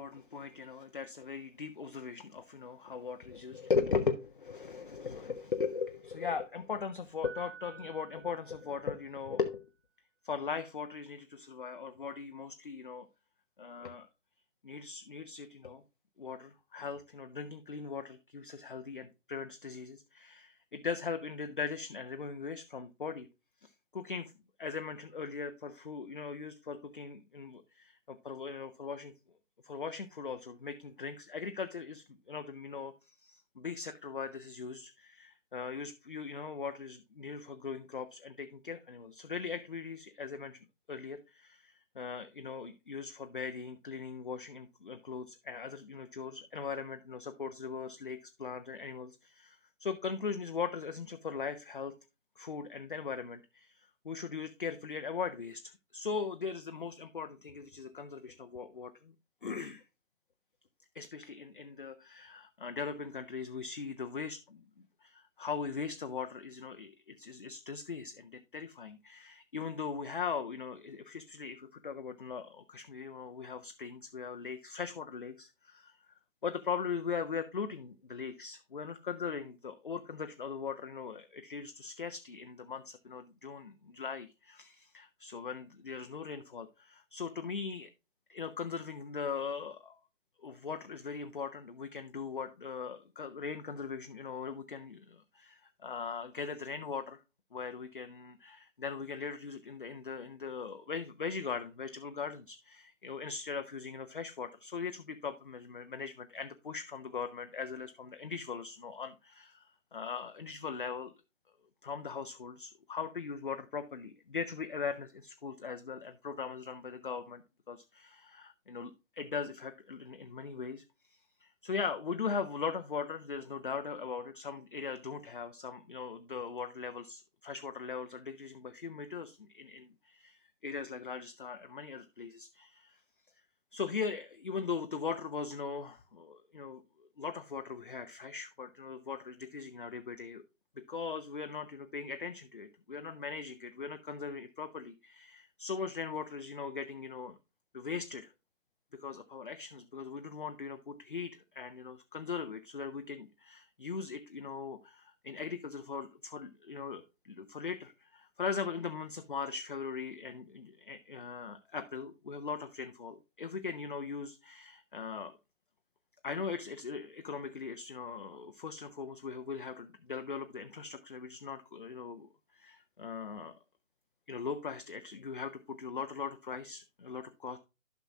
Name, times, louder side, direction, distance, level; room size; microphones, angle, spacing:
voice 1, 0.0-9.7 10.2-13.1 13.6-14.1 14.6-15.8 16.2-23.3 23.6-24.3 24.6-29.1 29.6-32.9 33.2-40.6 40.9-51.9 52.4-59.1 59.4-59.9 60.9-76.0 76.4-87.9 88.3-90.0 90.4-97.2 97.5-111.1 111.8-120.8 121.1-133.0 133.7-140.4 140.9-147.4 147.7-148.3 149.0-165.4 166.2-172.3 172.5-173.5 174.3-177.6, left 5 dB, 45° left, 0.5 m, -40 dB
Piano, 7.2-9.3, right 8 dB, 70° right, 2.3 m, -52 dB
11.5 x 5.8 x 2.4 m
figure-of-eight pair, 140°, 39 cm